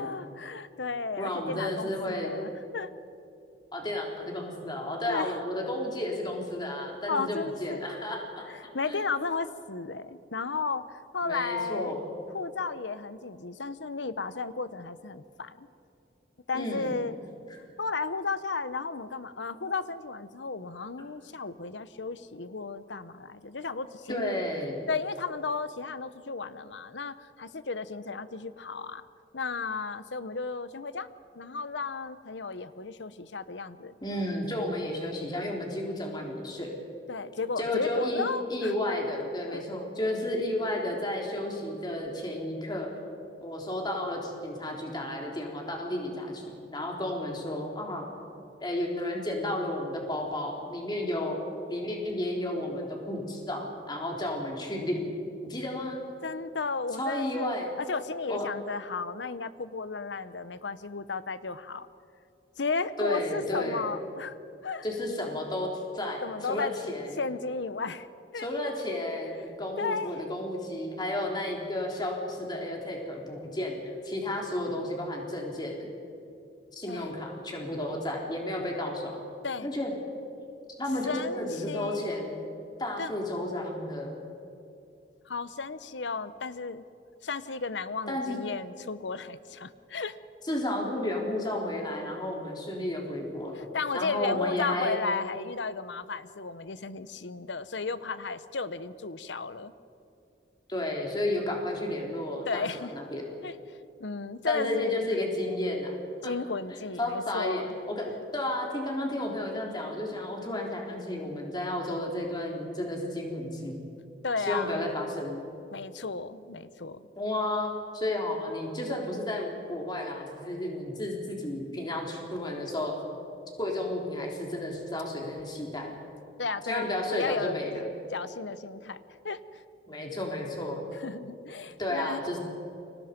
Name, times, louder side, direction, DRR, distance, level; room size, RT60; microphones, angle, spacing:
voice 1, 0.0-2.9 5.1-5.3 7.1-7.8 8.5-11.9 12.3-15.7 16.5-17.1 17.8-24.4 24.9-29.0 29.3-31.1 31.3-33.9 37.1-39.6 56.2-57.5 57.9-61.9 62.6-64.4 64.6-64.8 66.2-66.7 67.2-68.1 68.3-68.7 69.8-70.2 76.9-77.2 79.4-79.7 81.0-82.1 83.0-83.1 85.3-86.8 87.2-90.2 93.5-99.7 102.5-102.9 103.4-103.6 104.0-105.0 106.2-107.8 114.2-114.8 115.7-117.0 126.4-127.5 128.1-129.0 129.2-129.6 130.9-132.2, left 4 dB, 85° left, 14 dB, 0.9 m, -34 dB
voice 2, 1.2-2.3 3.7-8.4 8.9-9.0 11.2-12.0 16.5-17.0 24.1-24.8 34.0-36.7 37.6-38.2 38.5-42.9 43.4-48.0 48.6-51.4 51.7-55.1 55.4-56.0 57.0-57.7 58.3-58.5 63.0-63.9 64.8-65.7 65.9-67.1 68.4-75.9 76.7-79.2 79.6-79.9 80.8-82.4 82.8-84.1 88.1-88.4 90.4-93.6 93.9-95.0 100.7-102.6 102.9-103.2 104.5-106.0 106.2-106.3 107.0-113.8 114.5-115.5 117.2-122.9 123.6-126.1 126.7-127.9 129.9-130.8 131.8-132.4, left 1 dB, 25° left, 0 dB, 3.6 m, -32 dB
30.0 x 24.0 x 5.3 m, 2.6 s
head